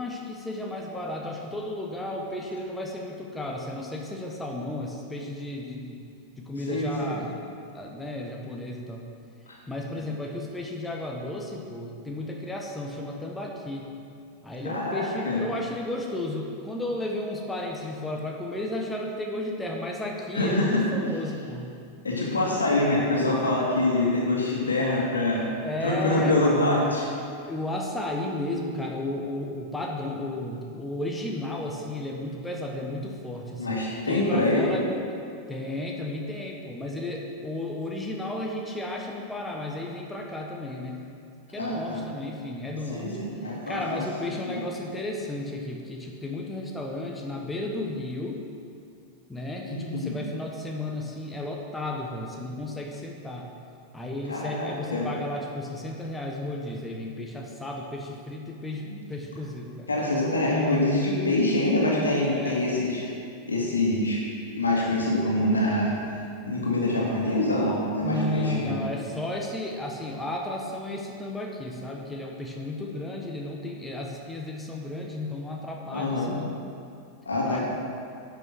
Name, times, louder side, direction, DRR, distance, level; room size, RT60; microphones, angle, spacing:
voice 1, 0.0-6.0 6.4-9.0 9.7-13.9 14.4-21.7 25.6-26.5 27.5-33.8 34.0-35.0 35.5-41.0 41.5-43.2 43.7-48.4 49.3-53.5 53.9-59.9 62.3-62.7 68.0-76.5 77.4-77.6, left 1 dB, 10° left, 0 dB, 1.1 m, -33 dB
voice 2, 6.7-7.1 9.5-9.6 14.6-15.4 20.3-20.8 22.0-25.5 25.8-27.1 33.6-34.6 41.6-42.0 42.9-44.0 44.5-44.6 49.7-50.1 54.3-55.1 59.9-63.0 63.4-64.2 64.5-68.8 75.9-76.3 77.3-77.6, left 1 dB, 75° left, -3 dB, 2.1 m, -25 dB
10.5 x 5.9 x 6.4 m, 2.4 s
figure-of-eight pair, 90°, 0 cm